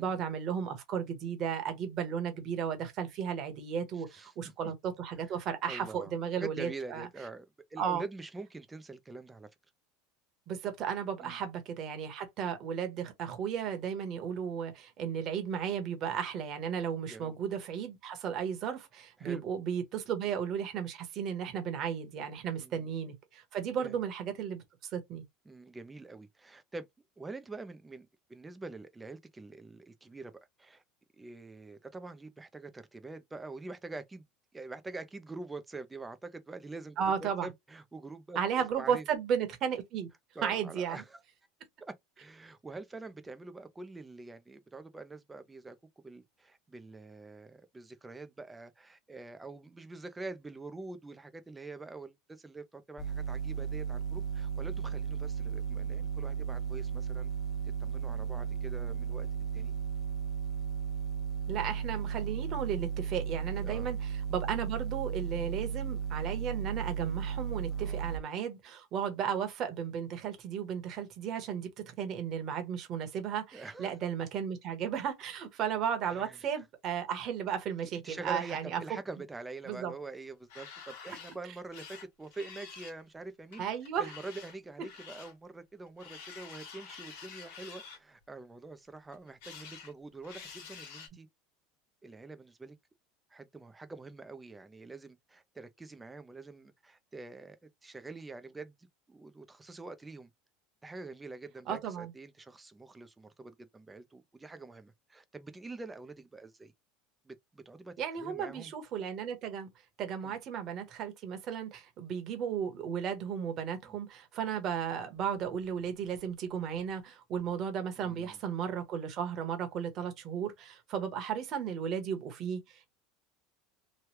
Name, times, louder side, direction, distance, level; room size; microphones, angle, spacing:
voice 1, 0.0-7.1 7.8-8.0 10.5-24.6 24.9-25.2 37.0-37.5 38.3-40.1 40.4-41.0 61.5-78.8 79.7-79.9 83.6-84.1 101.7-102.1 108.0-109.7 110.0-122.9, right 8 dB, 40° right, 1.0 m, -34 dB
voice 2, 3.9-4.3 4.6-4.7 5.7-7.5 7.7-9.5 11.2-11.4 17.1-17.3 19.2-19.4 22.6-22.9 23.8-23.9 25.5-26.9 27.2-30.3 30.6-30.8 31.2-34.2 34.5-38.4 38.8-39.1 40.4-41.2 41.8-45.8 46.0-57.3 57.8-59.3 59.5-59.8 63.6-63.9 67.7-68.0 73.5-73.9 76.1-76.4 78.0-83.6 84.0-91.3 92.0-92.8 93.3-100.3 100.8-106.7 107.2-108.7 110.2-110.4 113.8-114.0 118.0-118.4, right 3 dB, 10° right, 0.4 m, -45 dB
sound 1, 53.0-68.2, right 7 dB, 25° left, 0.7 m, -35 dB
sound 2, 80.3-81.4 81.7-83.0 83.5-85.3 86.0-88.0 89.1-89.9 90.2-91.1, left 6 dB, 85° left, 1.2 m, -48 dB
3.1 x 2.3 x 2.9 m
supercardioid pair, 155°, 0 cm